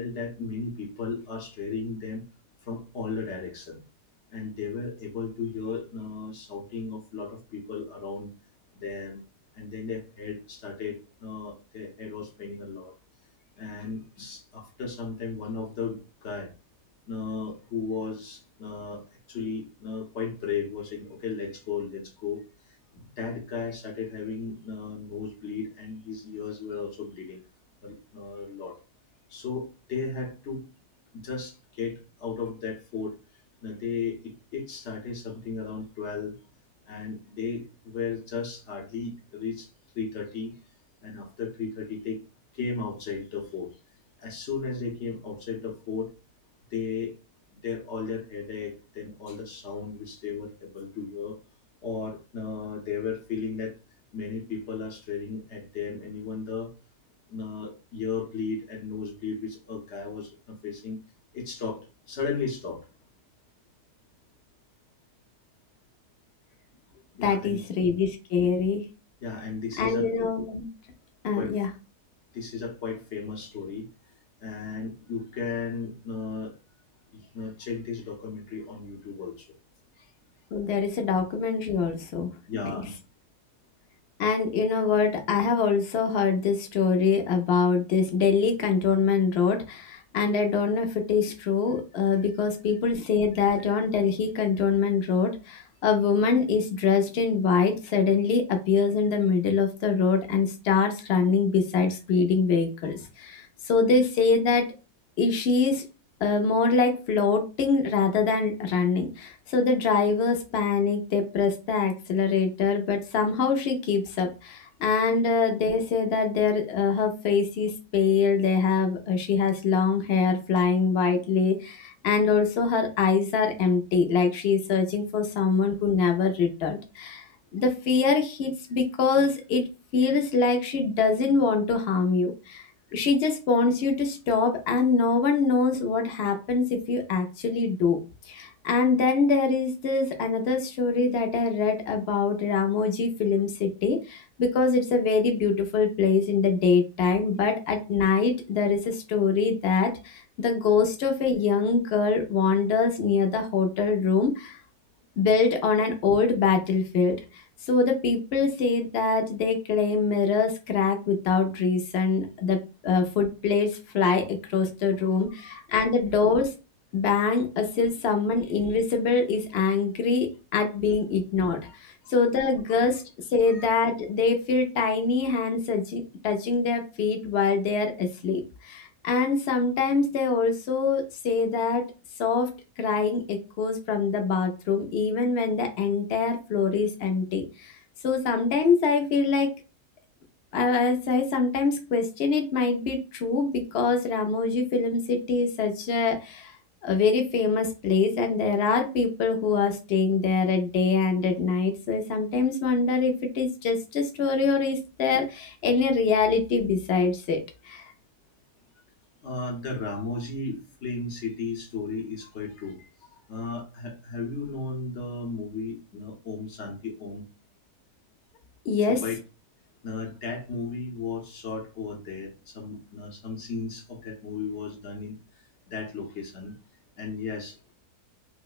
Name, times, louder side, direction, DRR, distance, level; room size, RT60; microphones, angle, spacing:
voice 1, 0.0-2.2 2.7-3.8 4.3-8.3 8.7-9.2 9.6-12.9 13.6-16.5 17.1-22.4 22.9-27.4 27.8-28.8 29.3-30.7 31.2-33.2 33.6-36.4 36.9-40.5 41.0-42.2 42.5-43.7 44.2-46.1 46.7-47.1 47.6-51.4 51.8-53.7 54.1-56.7 57.3-61.0 61.3-62.8 67.2-67.6 69.2-70.1 71.3-71.6 72.3-73.9 74.4-76.5 77.1-79.6 80.0-80.1 82.5-83.0 92.1-92.3 92.7-92.8 93.4-93.7 102.8-103.0 103.9-104.0 165.0-165.6 167.1-167.2 171.6-171.8 172.0-172.2 172.7-172.8 173.4-173.8 209.2-217.2 218.8-219.2 219.8-225.2 225.7-226.5 227.0-227.6, left 5 dB, 50° left, 1 dB, 1.0 m, -35 dB
voice 2, 67.2-68.8 69.8-70.7 71.2-71.7 80.5-82.3 82.7-82.8 84.2-104.7 105.2-105.9 106.2-127.3 127.5-129.7 129.9-138.0 138.3-154.6 155.2-157.2 157.7-166.5 166.9-173.0 173.3-181.9 182.2-182.5 182.8-187.7 188.0-189.5 190.5-196.5 196.8-207.9 218.7-219.0, left 5 dB, 75° left, 4 dB, 0.6 m, -24 dB
4.7 x 2.1 x 2.3 m, 0.30 s
omnidirectional pair, 1.7 m